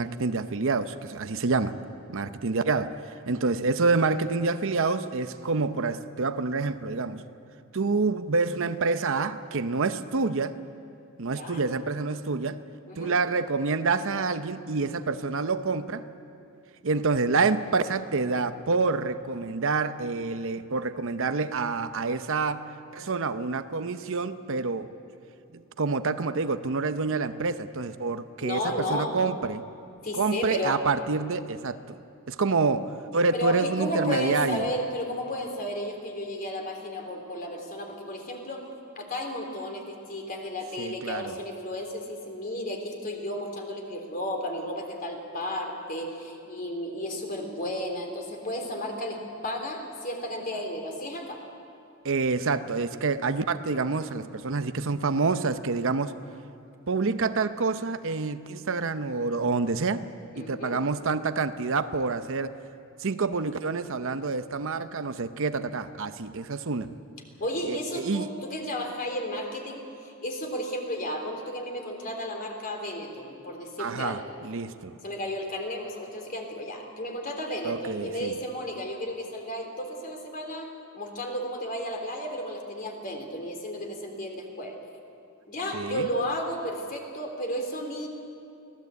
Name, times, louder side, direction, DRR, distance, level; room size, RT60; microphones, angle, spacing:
voice 1, 0.0-1.7 2.1-2.9 3.3-7.2 7.7-10.6 11.2-12.6 13.0-16.0 16.8-22.6 22.9-24.9 25.5-29.6 30.1-32.0 32.3-34.6 40.8-41.3 52.0-56.1 56.9-60.0 60.4-62.5 63.0-66.9 67.6-68.3 73.8-75.0 77.6-78.3 85.7-86.1, right 4 dB, 65° right, 11 dB, 0.8 m, -27 dB
voice 2, 11.3-11.6 12.9-13.1 28.4-29.1 30.0-30.8 33.3-38.6 38.9-51.4 60.3-60.8 67.4-74.3 75.0-80.7 80.9-84.8 85.5-88.1, left 1 dB, 40° left, 2 dB, 3.4 m, -33 dB
24.5 x 17.5 x 8.3 m, 2.5 s
head